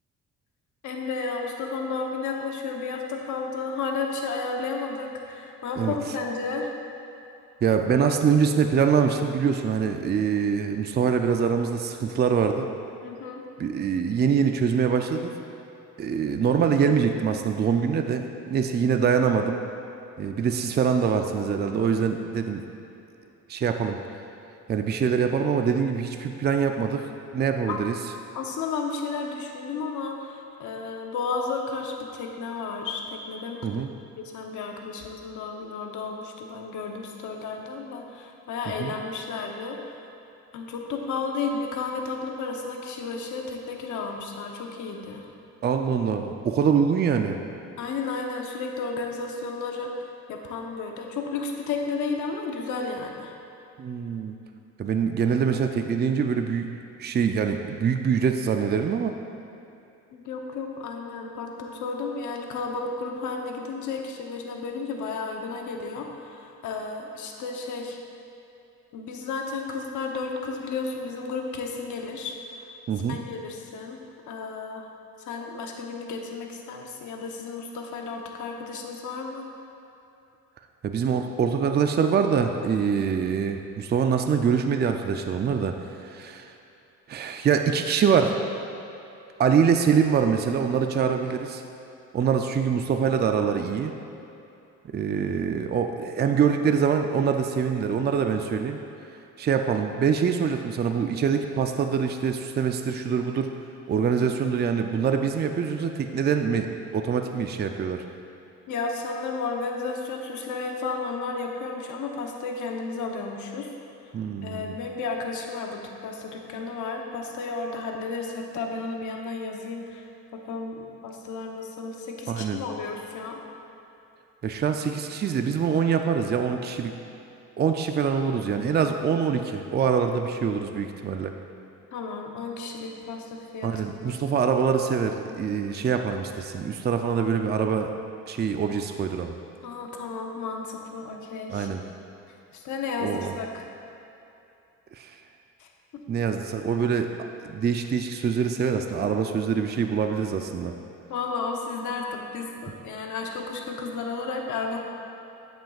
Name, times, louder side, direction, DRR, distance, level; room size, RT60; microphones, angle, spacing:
voice 1, 0.8-6.7 13.0-13.4 27.7-27.8 28.3-33.8 34.2-40.0 40.5-45.3 47.8-53.3 60.1-68.0 68.9-72.3 73.1-74.8 75.3-79.5 108.7-113.7 114.4-123.4 131.9-133.7 134.0-134.2 139.6-141.7 142.5-143.7 145.6-145.7 151.1-154.8, left 4 dB, 75° left, 2 dB, 0.9 m, -33 dB
voice 2, 7.6-12.7 13.6-15.4 16.0-19.6 20.2-22.6 23.5-24.0 24.7-28.0 33.6-33.9 38.7-38.9 45.6-47.4 53.8-54.3 54.8-56.7 57.0-59.1 72.9-73.2 80.8-86.5 87.1-88.4 89.4-91.6 92.1-93.9 94.9-98.8 99.4-103.5 103.9-108.0 114.1-114.8 122.3-122.6 124.4-126.9 127.6-131.3 133.6-137.9 138.3-139.3 141.5-141.8 143.0-143.3 145.0-145.1 146.1-147.1 147.5-150.8, right 6 dB, 35° right, 6 dB, 0.4 m, -24 dB
8.8 x 7.7 x 2.4 m, 2.8 s
cardioid pair, 90°, 30 cm